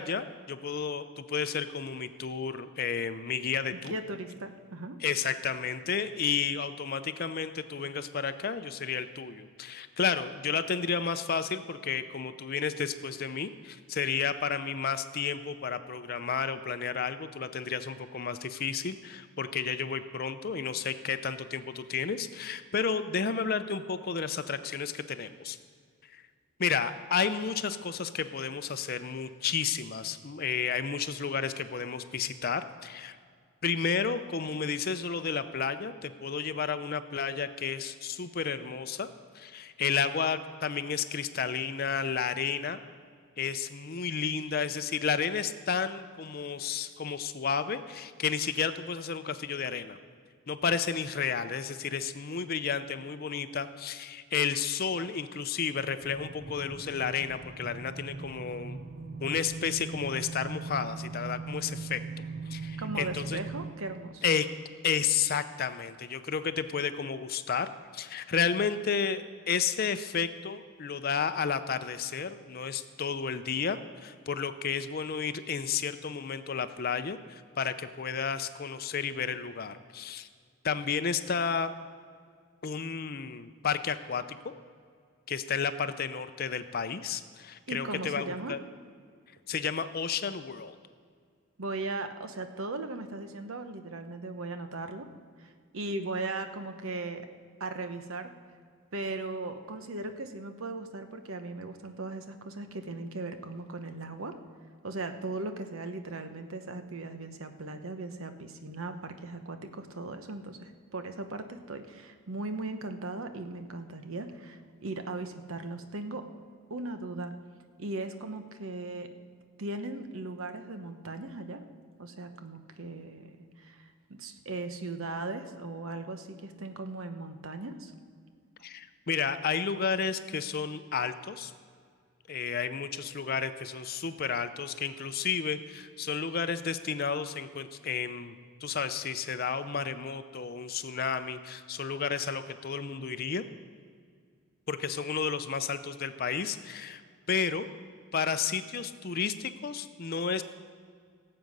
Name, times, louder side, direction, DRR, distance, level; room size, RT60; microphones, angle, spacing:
voice 1, 0.0-4.0 5.0-25.6 26.1-26.2 26.6-33.2 33.6-39.1 39.3-42.8 43.4-50.0 50.5-58.8 59.2-63.4 64.2-64.5 64.8-67.7 67.9-80.3 80.6-81.7 82.6-84.4 85.3-88.6 89.5-90.8 128.6-131.5 132.3-138.4 138.6-143.4 144.7-147.0 147.3-147.7 148.1-150.4, left 6 dB, 45° left, 11 dB, 0.5 m, -32 dB
voice 2, 3.7-5.0 62.8-64.4 87.7-88.6 91.6-95.1 95.4-97.3 97.6-98.3 98.9-104.4 104.8-116.3 116.7-117.4 117.8-119.1 119.6-121.6 122.0-127.9, right 2 dB, 75° right, 8 dB, 1.0 m, -38 dB
sound 1, 56.0-63.7, right 4 dB, 35° right, 0.8 m, -40 dB
17.5 x 7.7 x 5.3 m, 2.1 s
head